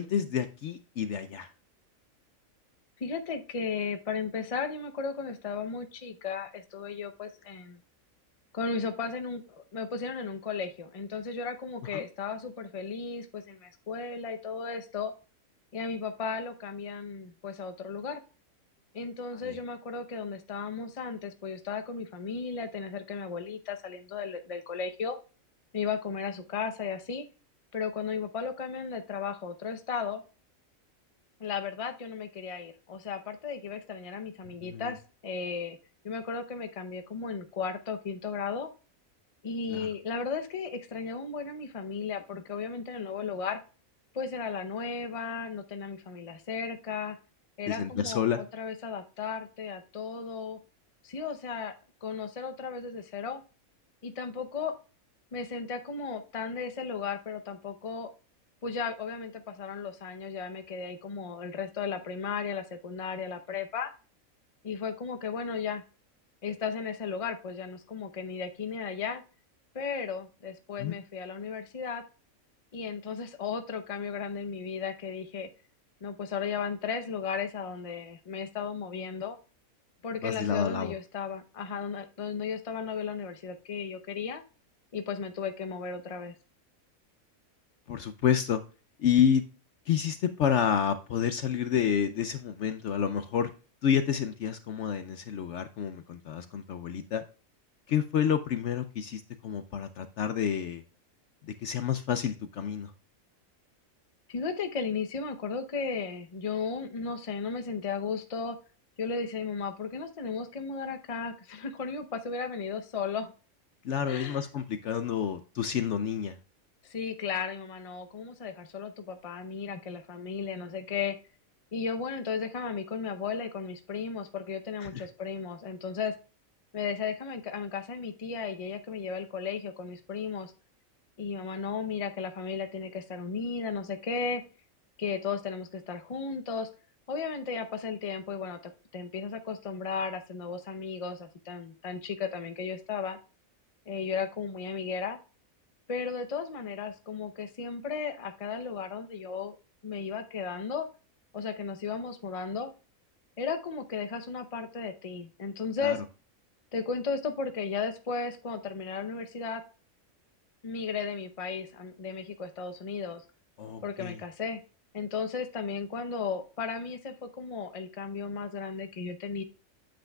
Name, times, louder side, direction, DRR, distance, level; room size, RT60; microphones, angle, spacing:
voice 1, 0.0-1.5 11.9-12.1 19.4-19.6 34.5-34.9 39.7-39.9 47.7-48.4 70.8-70.9 80.2-80.9 87.9-88.6 89.0-89.4 89.9-93.5 93.8-97.2 97.9-100.8 101.5-102.9 113.8-116.4 124.8-125.1 155.8-156.0 163.6-164.2, left 8 dB, 65° left, 11 dB, 0.8 m, -29 dB
voice 2, 3.0-7.8 8.5-15.1 15.7-18.2 18.9-25.2 25.7-27.3 27.7-30.2 31.4-35.8 36.0-38.7 39.4-43.6 44.1-47.2 47.6-50.6 51.0-51.7 52.0-53.4 54.0-54.7 55.3-58.1 58.6-63.9 64.6-65.8 66.4-69.2 69.7-72.0 72.7-75.5 76.0-79.4 80.0-84.4 84.9-86.3 104.3-108.6 109.0-113.3 114.1-114.4 116.8-121.2 121.7-126.1 126.7-130.5 131.2-134.4 135.0-136.7 137.1-138.6 138.9-143.2 143.9-145.2 145.9-149.6 149.8-150.9 151.3-152.7 153.4-156.0 156.7-159.6 160.6-163.2 163.8-164.6 164.9-169.4, left 5 dB, 35° left, 7 dB, 0.6 m, -35 dB
8.9 x 7.7 x 2.3 m, 0.35 s
omnidirectional pair, 1.5 m